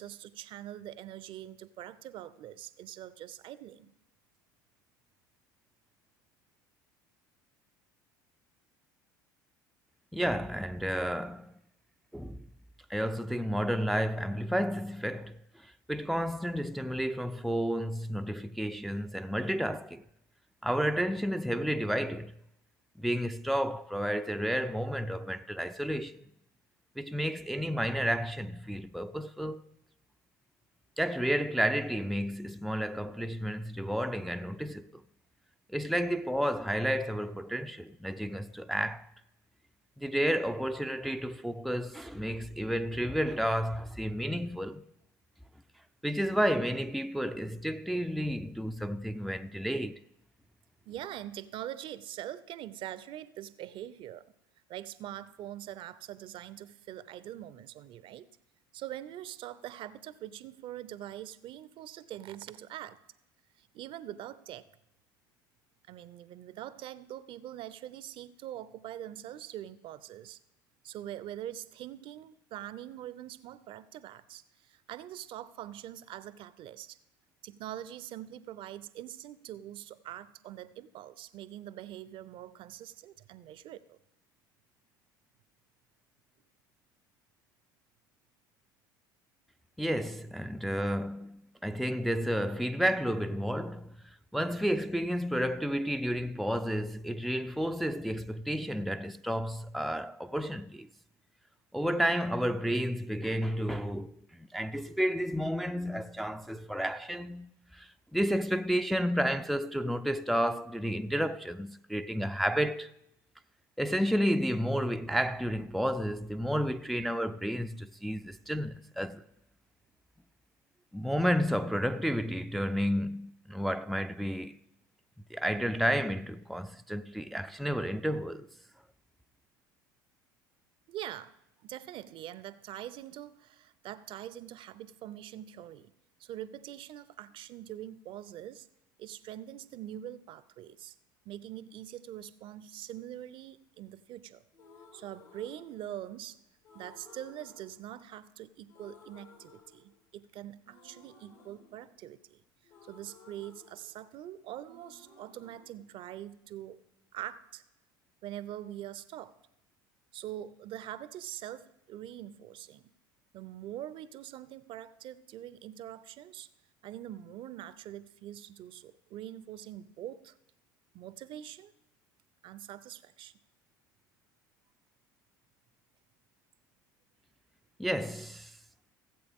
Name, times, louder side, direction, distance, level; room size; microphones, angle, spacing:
voice 1, 0.0-3.9 50.9-54.3 54.7-58.3 58.7-63.0 63.6-64.7 65.9-70.4 70.8-77.0 77.4-84.0 106.4-106.7 130.9-131.4 131.6-135.9 136.2-138.7 139.0-141.0 141.3-144.4 144.9-146.4 146.7-152.4 152.9-156.8 157.1-157.6 158.2-159.4 160.1-162.8 163.3-166.5 166.8-170.4 170.9-171.7 172.4-173.3, right 12 dB, 50° right, 0.6 m, -44 dB
voice 2, 10.1-11.5 12.1-12.4 12.9-20.0 20.6-22.3 23.0-26.2 27.0-29.6 31.0-34.9 35.7-39.1 40.0-44.8 46.0-50.0 89.8-93.9 94.3-100.9 101.7-112.9 113.8-119.2 120.9-124.6 125.3-128.5 177.8-178.5, equal, ahead, 0.4 m, -31 dB
sound 1, 144.5-146.2 146.6-148.4 148.7-150.3 150.6-154.3 154.6-156.7, left 4 dB, 70° left, 2.9 m, -58 dB
17.5 x 7.7 x 3.6 m
hypercardioid pair, 70°, 11 cm